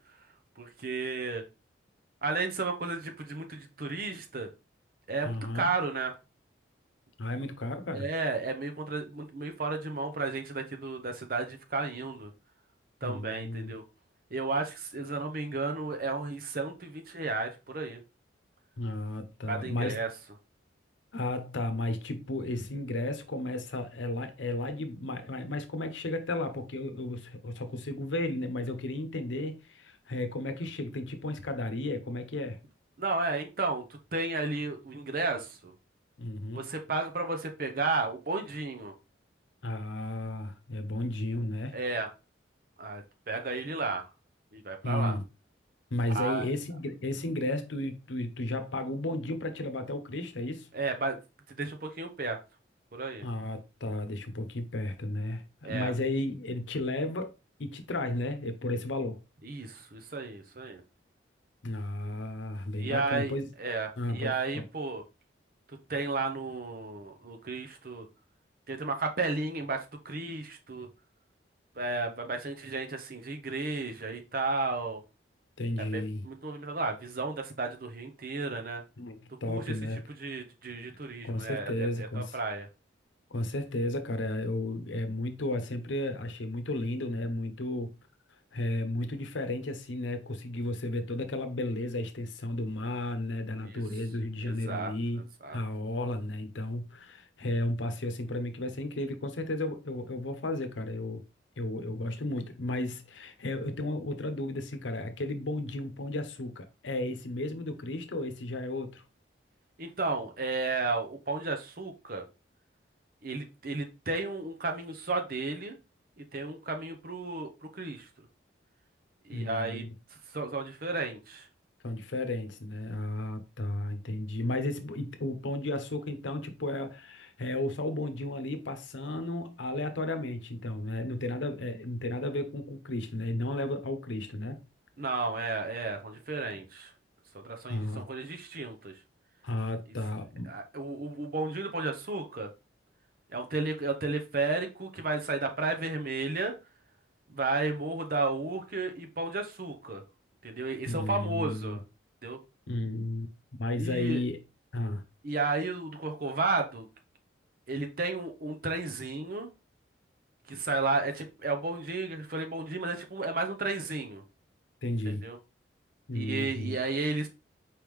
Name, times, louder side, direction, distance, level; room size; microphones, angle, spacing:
voice 1, 0.6-1.4 2.2-4.5 5.1-6.1 7.9-12.3 13.0-13.8 14.3-18.0 19.5-20.1 33.0-33.8 34.1-35.7 36.5-38.9 41.7-42.1 42.8-44.1 44.5-45.2 46.1-46.4 50.7-51.2 51.5-52.4 52.9-53.3 55.6-55.9 59.4-60.8 62.8-63.3 63.6-65.0 65.9-68.1 68.7-70.9 71.8-75.0 75.8-78.8 79.5-79.7 80.2-82.7 93.6-93.8 94.4-94.9 95.2-95.6 109.8-112.2 113.2-115.8 116.2-118.1 119.2-119.8 120.3-121.5 135.0-136.9 137.3-138.9 140.5-142.5 143.3-146.5 147.3-150.0 150.4-151.8 152.2-152.4 153.8-154.2 155.2-156.9 157.7-159.5 160.5-164.2 165.1-165.4 166.1-167.3, right 3 dB, 50° right, 0.7 m, -33 dB
voice 2, 5.2-5.6 7.2-8.1 13.0-13.7 18.8-20.1 21.1-32.6 36.2-36.6 39.6-41.8 44.8-45.2 45.9-50.7 53.2-57.3 57.6-59.2 61.6-63.5 64.0-64.6 75.6-76.2 79.0-80.0 81.2-82.4 83.3-87.9 88.5-95.2 95.5-101.2 101.6-109.0 119.3-119.9 121.8-134.6 137.7-138.0 139.4-140.5 150.8-151.8 152.7-153.3 153.6-154.4 154.7-155.0 164.8-165.3 166.1-166.8, left 1 dB, 80° left, 0.8 m, -33 dB
4.7 x 3.6 x 3.1 m
head